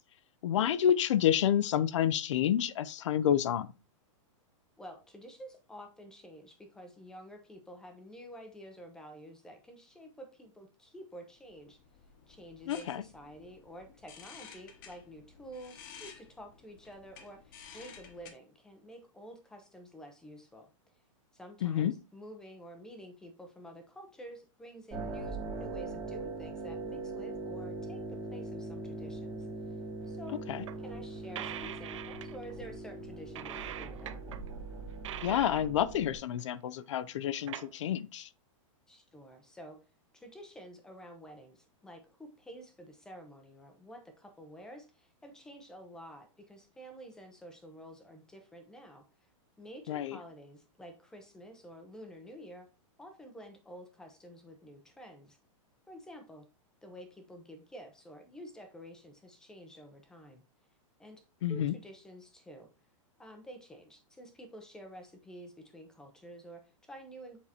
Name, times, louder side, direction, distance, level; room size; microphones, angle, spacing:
voice 1, 0.4-3.7 12.7-13.0 21.6-21.9 30.5-30.7 35.2-38.3 49.9-50.2 61.4-61.7, left 10 dB, 65° left, 0.5 m, -29 dB
voice 2, 4.8-11.8 12.3-20.7 21.3-29.5 30.1-30.4 30.8-34.2 38.9-39.8 40.1-49.0 49.6-52.7 53.0-55.4 55.9-56.5 56.8-60.4 61.0-61.2 61.5-62.7 63.2-67.4, equal, 5° left, 0.6 m, -50 dB
sound 1, 11.5-18.3, left 6 dB, 40° left, 1.1 m, -53 dB
sound 2, 24.9-36.2, right 2 dB, 15° right, 1.2 m, -41 dB
sound 3, 30.3-30.4 30.7-30.8 31.3-32.6 33.4-34.5 34.9-36.0 36.3-36.5 36.8-36.9 37.2-37.7, right 11 dB, 65° right, 0.5 m, -43 dB
7.3 x 4.6 x 2.8 m
supercardioid pair, 175°, 17 cm